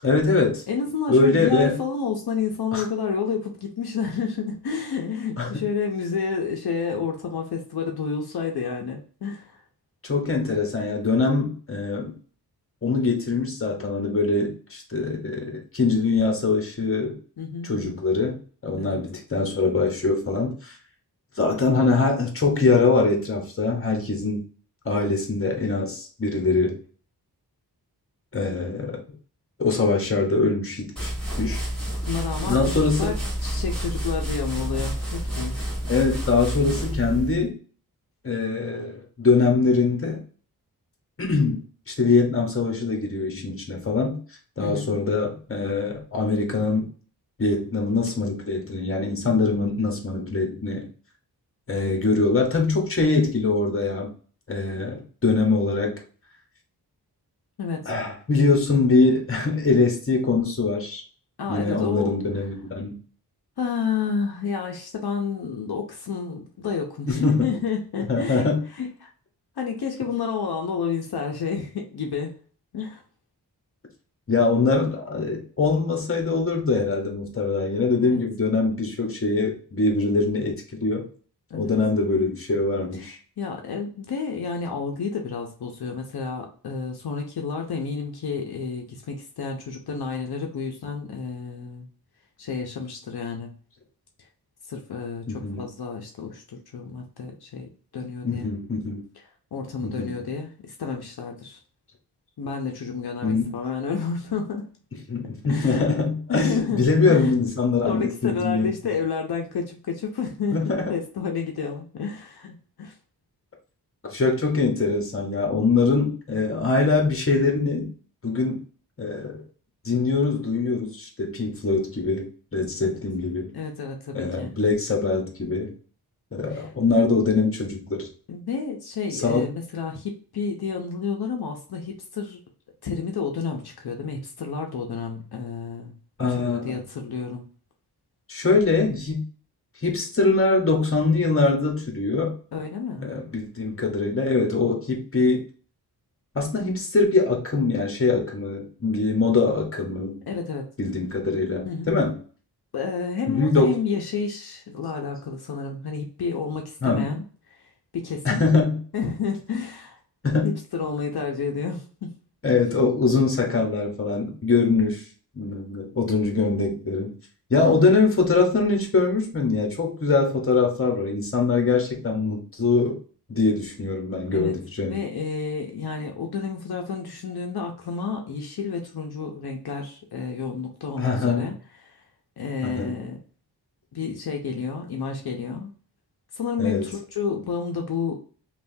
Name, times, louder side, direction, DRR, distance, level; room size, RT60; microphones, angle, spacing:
voice 1, 0.0-0.6 1.1-1.8 2.7-2.8 5.4-5.6 10.1-12.1 12.8-17.2 17.6-18.4 18.6-20.7 21.4-24.4 24.8-26.8 28.3-29.0 29.6-31.6 32.5-33.1 35.9-37.6 38.2-40.2 41.2-44.2 44.6-46.9 47.4-50.9 51.7-54.1 54.5-55.9 57.8-61.0 61.5-62.9 67.1-67.5 68.1-68.7 74.3-81.1 81.5-83.2 95.3-95.7 98.2-99.0 99.8-100.3 103.2-103.5 105.1-109.0 110.5-110.9 114.1-117.9 118.2-118.6 119.0-119.4 119.8-122.3 122.5-123.5 124.1-125.7 126.3-128.1 129.1-129.5 136.2-136.8 138.3-139.2 139.8-142.3 143.0-145.4 146.3-150.2 150.8-152.2 153.3-153.8 156.8-157.2 158.2-158.8 160.2-160.6 162.4-165.0 165.4-167.1 167.5-173.0 173.3-175.0 181.0-181.5 182.6-183.0 186.6-187.0, left 4 dB, 35° left, 2 dB, 1.1 m, -23 dB
voice 2, 0.7-9.6 17.4-18.0 18.8-19.0 32.1-33.2 33.4-35.6 44.6-45.0 57.6-57.9 61.4-62.2 63.6-69.1 69.6-72.3 72.7-73.0 78.0-78.2 81.5-81.7 82.9-83.1 83.4-91.9 92.4-93.5 94.7-98.5 99.5-101.6 102.4-104.6 105.5-105.9 106.3-107.3 107.8-112.9 123.5-124.5 126.5-126.7 128.3-132.4 132.8-135.9 136.3-137.4 142.5-143.1 150.3-150.6 151.6-151.9 152.7-157.2 157.5-157.6 157.9-158.4 158.9-160.0 160.4-162.1 167.6-168.0 174.3-174.5 174.9-181.5 181.9-182.0 182.4-183.2 183.9-185.7 186.3-188.1, left 5 dB, 70° left, 2 dB, 0.7 m, -30 dB
sound 1, 31.0-37.5, equal, ahead, 1.5 m, -29 dB
5.5 x 2.5 x 2.7 m, 0.41 s
wide cardioid pair, 140°, 39 cm